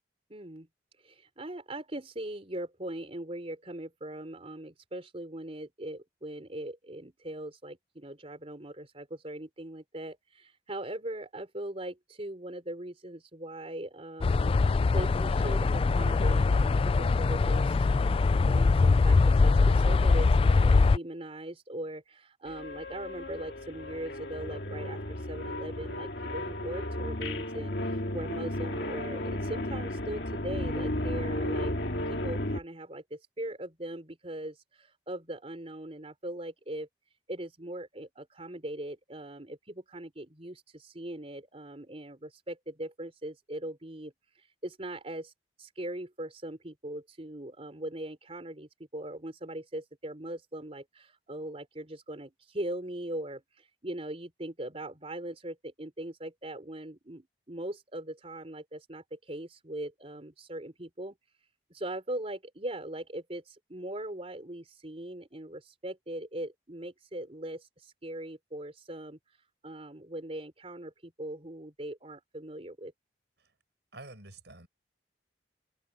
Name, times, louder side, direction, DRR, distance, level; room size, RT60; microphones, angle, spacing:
voice 1, 0.3-0.7 1.0-14.6 14.9-31.7 32.0-36.9 37.3-45.3 45.6-61.2 61.7-69.2 69.6-72.9, right 1 dB, 35° right, 4.3 m, -40 dB
sound 1, 14.2-21.0, left 3 dB, 30° left, 0.3 m, -23 dB
sound 2, 22.5-32.6, left 1 dB, 65° left, 2.4 m, -34 dB
voice 2, 73.9-74.7, right 2 dB, 70° right, 6.7 m, -48 dB
open air
head